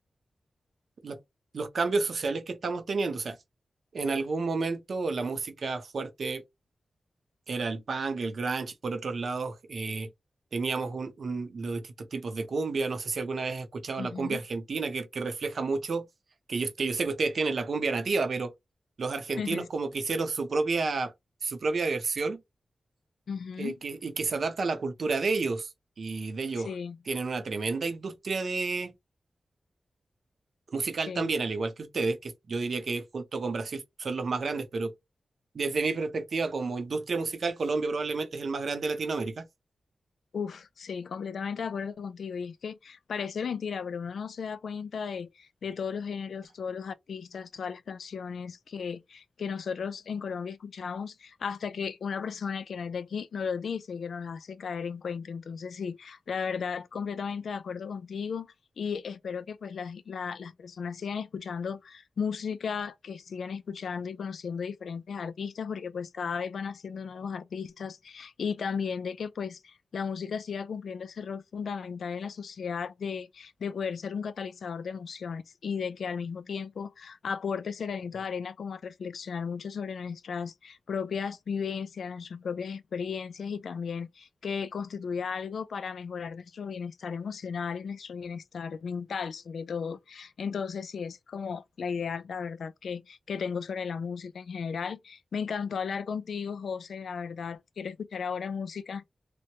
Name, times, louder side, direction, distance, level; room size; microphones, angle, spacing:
voice 1, 1.5-3.4 3.9-6.4 7.5-10.1 10.5-16.1 16.5-18.5 19.0-21.1 21.4-22.4 23.6-25.7 26.0-26.7 27.1-28.9 30.7-34.9 35.5-39.5, right 4 dB, 70° right, 0.7 m, -30 dB
voice 2, 14.0-14.4 19.4-19.7 23.3-23.8 26.6-27.0 31.1-31.3 40.3-99.0, left 6 dB, 90° left, 0.3 m, -35 dB
3.0 x 2.1 x 2.8 m
wide cardioid pair, 100°, 0 cm